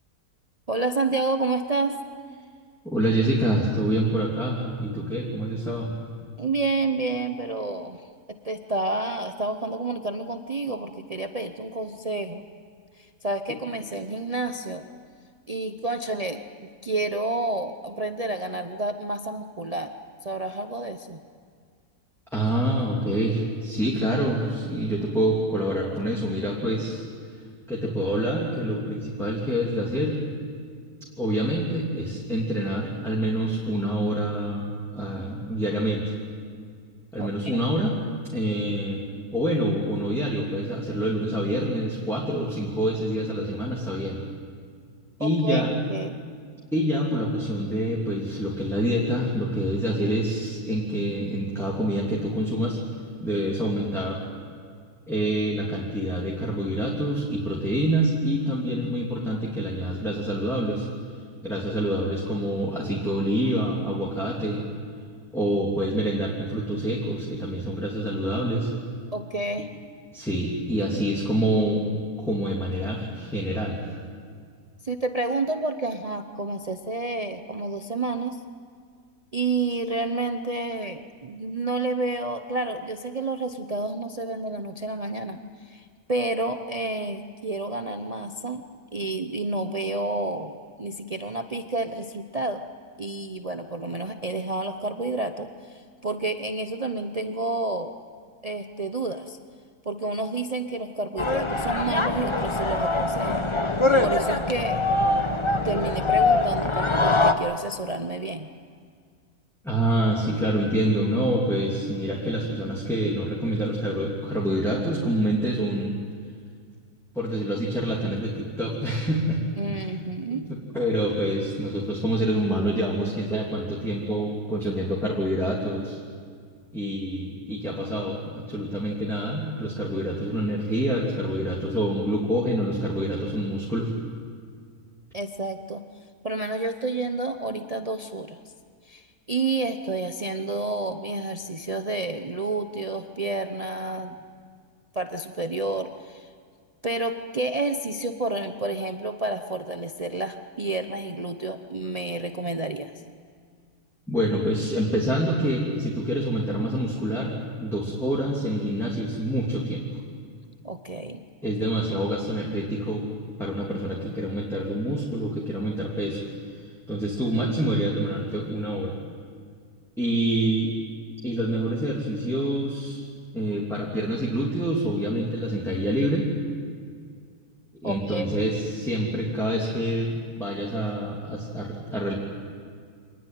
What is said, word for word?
Hola Santiago, ¿cómo estás? Hola Jessica, ¿todo bien por acá? ¿Y tú qué? ¿Cómo has estado? Bien, bien, pero este, estaba, estaba buscando comunicarme contigo porque quería pedirte un consejo. Sabes que comencé el gimnasio y, cónchale, quiero aprender a ganar da- masa muscular. ¿Sabrás algo de eso? Ah, ok. Sí, claro, sí, yo te puedo colaborar con eso. Mira, pues, que te puedo hablar que lo principal que debes de hacer, obviamente, es entrenar al menos una hora ah, diariamente. Al Ok. menos una hora, eh, o bueno, o no diario, puedes hacerlo de lunes a viernes, cuatro o cinco veces días a la semana, está bien. Ok, Y ya ok. Y ya por la cuestión de pues lo que es la dieta, lo que debes de hacer es en que en cada comida que tú consumas debes aumentar eh, la cantidad de carbohidratos y proteínas y también es muy importante que le añadas grasas saludables. Grasas saludables como aceite de oliva, aguacate o puedes merendar con frutos secos que también son grasas saludables. Ok. Sí, y así es como, como de manera general. Si te pregunto porque, ajá, comencé hace como dos semanas. Y realmente no le veo, claro, yo sé que los resultados no se ven de la noche a la mañana, pero eh, quiero ganar masa y, y no veo ni siquiera una pizca del resultado. Y bueno, por lo menos he dejado los carbohidratos, porque en eso también tengo este, dudas, porque unos dicen que los carbohidratos son malos y otros se los aconsejan. Corre. Por eso es que terminé preguntando, porque quiero asesorarme bien. Ah, sí, claro, entiendo. No, pues mira que las personas que no recomiendan los carbo- carbohidratos comúnmente son, por decirlo así, charlatanes de TikTok. Ujú. Pero pues nosotros como seres humanos llevamos quién sabe cuánto tiempo consumiendo carbohidratos y, y ¿qué ha pasado? Absolutamente nada. Los carbohidratos son energía, los carbohidratos son glucógeno, los carbohidratos son músculo. Exacto. Por lo menos yo estoy yendo ahorita dos horas y estoy haciendo mis ejercicios de glúteos, piernas, parte superior. Pero ¿qué ejercicios, por, por ejemplo, para fortalecer las piernas y glúteos me recomendarías? Bueno, pues empezando que si tú quieres aumentar masa muscular, dos horas en el gimnasio es mucho tiempo. Ok, Es demasiado gasto energético para una persona que quiere aumentar su músculo o que quiere aumentar peso. Entonces, tu máximo debería demorarte una hora. Y, y los mejores ejercicios eh, para piernas y glúteos, obviamente la sentadilla libre. ok, Entonces, siempre, cada vez que vayas a, a, a- a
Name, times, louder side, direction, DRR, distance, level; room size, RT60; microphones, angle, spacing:
voice 1, 0.7-2.0 6.4-8.0 8.3-12.4 13.0-14.8 15.5-16.4 16.8-19.9 20.2-21.2 37.2-37.6 45.2-45.6 45.9-46.2 69.1-69.7 70.9-71.0 74.8-78.4 79.3-88.6 88.9-92.6 93.0-97.9 98.4-99.4 99.8-103.4 104.0-104.8 105.1-105.3 105.6-108.5 119.6-120.5 135.1-135.8 136.2-138.4 138.9-144.2 144.9-146.3 146.8-152.9 160.6-161.2 177.8-178.5, right 2 dB, 35° right, 6 dB, 0.6 m, -29 dB
voice 2, 2.8-5.9 22.3-27.0 27.7-30.2 31.2-34.6 34.9-36.1 37.1-38.0 38.3-39.0 39.3-44.2 45.2-45.8 46.7-52.8 53.2-54.2 55.1-60.9 61.4-64.6 65.3-68.7 70.1-71.9 72.2-73.8 109.6-115.9 117.1-119.4 119.7-119.9 120.3-120.4 120.7-126.0 126.7-133.9 154.1-159.8 161.4-163.1 163.4-166.2 166.5-169.0 170.0-170.7 171.2-173.0 173.3-176.3 177.8-182.1, right 1 dB, ahead, -4 dB, 2.9 m, -26 dB
sound 1, 101.2-107.3, left 2 dB, 20° left, 0.9 m, -23 dB
25.5 x 20.0 x 9.3 m, 2.1 s
omnidirectional pair, 1.7 m